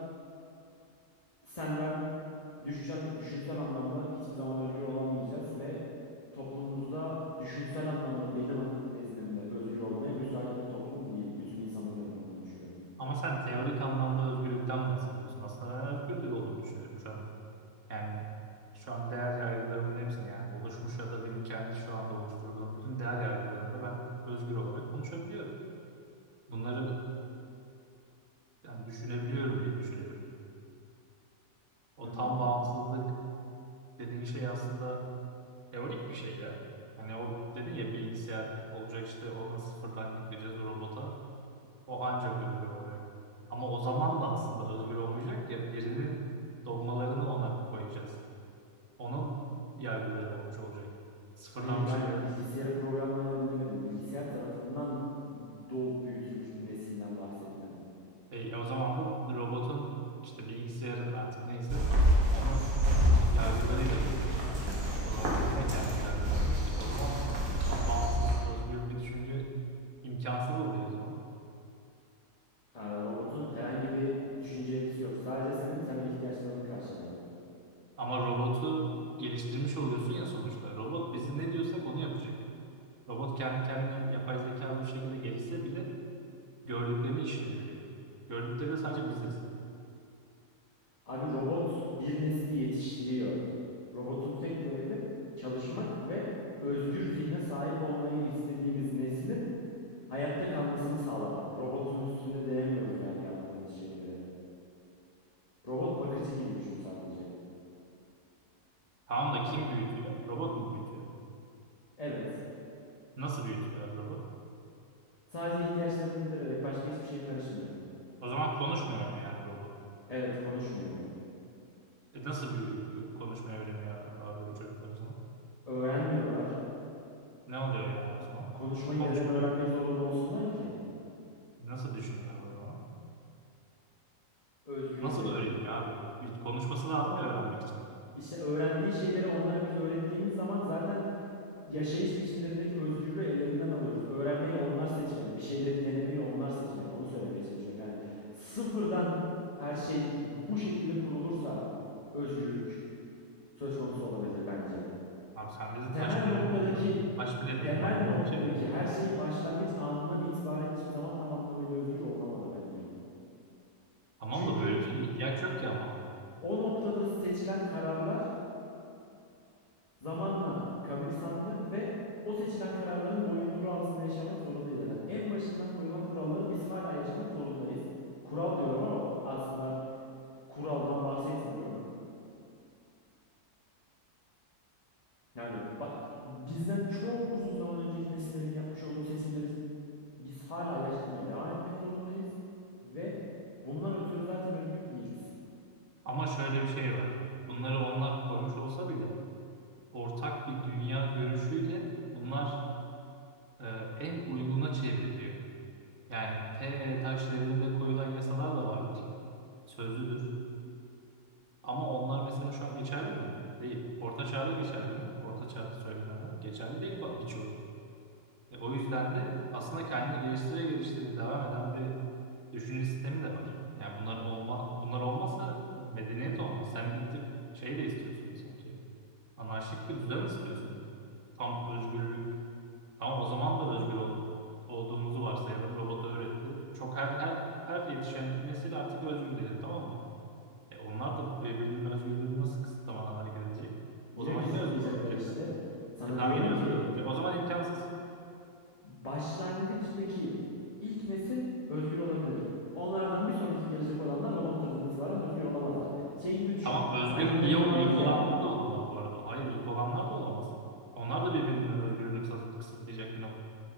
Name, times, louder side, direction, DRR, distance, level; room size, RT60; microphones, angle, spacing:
voice 1, 1.4-2.0 2.6-5.8 6.3-12.7 32.0-32.3 51.6-55.0 55.2-57.7 72.7-74.1 74.4-77.1 91.1-93.4 93.9-95.0 95.4-96.3 96.6-99.5 100.1-104.2 105.6-107.3 109.4-109.5 112.0-112.2 115.3-117.7 120.1-121.0 125.7-126.5 128.5-130.7 134.7-135.3 138.1-141.1 141.6-149.2 149.6-151.6 152.1-152.8 153.6-154.8 155.9-157.0 157.6-162.8 164.3-164.8 166.4-168.2 170.0-171.9 172.2-177.8 178.2-179.7 180.5-181.8 185.3-186.0 186.2-189.5 190.2-192.2 192.8-193.1 193.6-195.1 244.1-245.5 246.0-246.7 248.8-250.3 250.8-252.4 252.7-256.8 257.1-258.2, left 1 dB, 25° left, -7 dB, 1.4 m, -34 dB
voice 2, 13.0-17.3 17.9-18.2 18.7-25.5 26.5-27.0 28.6-30.2 32.0-33.1 34.0-35.0 35.7-36.6 37.0-41.2 41.9-43.0 43.5-46.2 46.6-48.1 49.0-49.4 49.8-50.9 51.4-52.4 58.3-59.9 60.2-61.8 62.3-62.8 63.1-64.4 65.0-67.2 67.6-69.5 70.0-71.2 78.0-78.9 79.2-82.3 83.1-85.9 86.6-87.8 88.3-89.4 109.1-111.0 113.2-114.2 118.2-119.7 122.1-125.2 127.5-128.5 129.0-129.5 131.6-132.8 135.0-137.8 155.3-156.8 157.2-158.6 164.2-165.9 196.0-197.1 197.5-199.1 199.9-202.6 203.6-205.4 206.1-209.1 209.7-210.3 211.6-213.3 213.6-217.5 218.5-222.0 222.5-227.3 227.5-228.7 229.4-230.8 231.4-232.2 233.0-234.2 234.7-240.0 240.7-243.7 244.2-245.3 246.1-247.9 256.6-260.5 260.9-263.4, right 2 dB, 55° right, -1 dB, 1.6 m, -35 dB
sound 1, 61.7-68.4, equal, 75° right, 2.2 m, -28 dB
11.0 x 9.4 x 3.8 m, 2.6 s
omnidirectional pair, 1.6 m